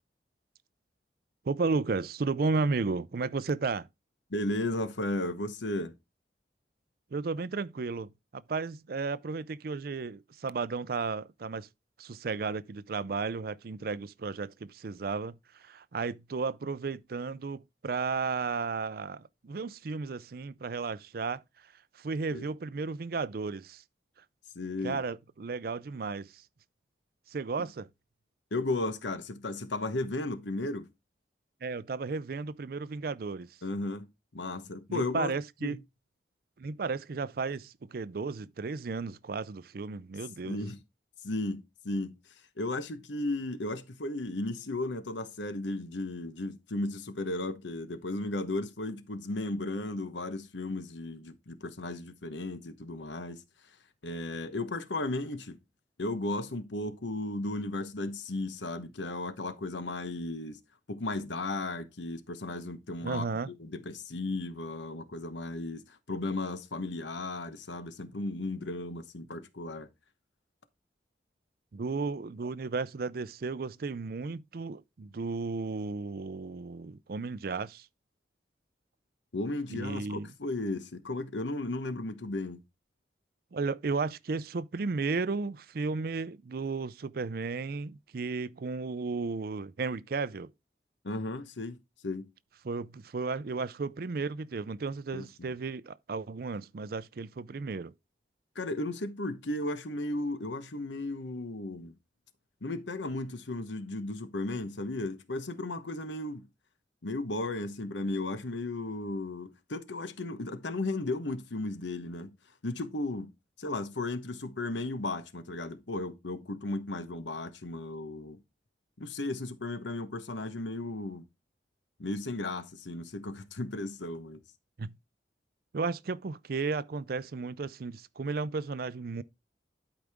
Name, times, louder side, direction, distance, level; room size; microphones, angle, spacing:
voice 1, 1.5-3.9 7.1-11.7 12.0-21.4 21.9-23.8 24.8-26.4 27.3-27.9 31.6-33.6 34.9-35.8 36.6-40.6 63.0-63.5 71.7-77.9 79.7-80.3 83.5-90.5 92.6-97.9 124.8-125.0 125.7-129.2, right 4 dB, 55° right, 0.4 m, -34 dB
voice 2, 4.3-5.9 22.3-22.4 24.5-25.0 28.5-30.9 33.6-35.3 35.6-35.8 40.4-40.8 41.2-42.1 42.6-53.4 54.0-55.6 56.0-60.6 60.9-69.9 79.3-82.6 91.0-91.8 92.0-92.3 95.1-95.5 98.5-101.9 102.6-106.5 107.0-112.3 112.6-113.3 113.6-118.4 119.0-121.2 122.0-124.4, left 2 dB, 85° left, 1.0 m, -35 dB
12.0 x 4.9 x 3.5 m
head